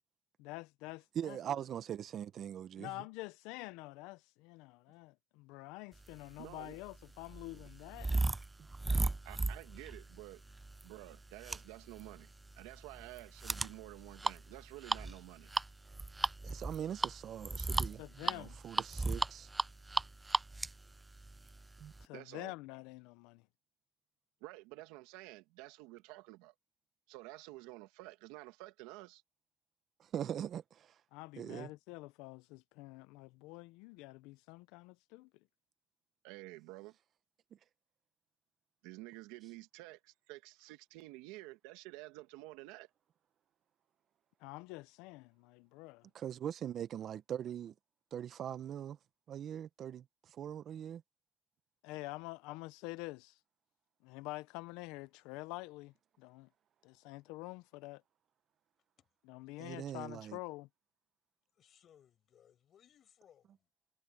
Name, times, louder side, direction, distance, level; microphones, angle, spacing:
voice 1, 0.4-1.4 2.8-8.1 18.0-18.6 22.0-23.4 31.1-35.3 44.4-46.1 51.8-53.4 54.0-56.5 56.8-58.0 59.3-60.7, left 21 dB, 85° left, 0.5 m, -47 dB
voice 2, 1.1-2.9 16.4-19.5 21.8-21.9 30.0-30.9 31.4-31.7 46.1-47.7 48.1-49.0 49.3-50.0 50.3-51.0 59.6-60.4, right 9 dB, 65° right, 1.0 m, -41 dB
sound 1, 6.4-22.0, right 2 dB, 20° right, 0.5 m, -37 dB
voice 3, 6.4-6.8 9.3-10.4 10.8-15.5 22.1-22.5 24.4-26.5 27.1-29.2 36.2-37.0 38.8-42.9, right 20 dB, 90° right, 1.8 m, -51 dB
voice 4, 61.5-63.7, left 9 dB, 65° left, 5.3 m, -65 dB
supercardioid pair, 60°, 0 cm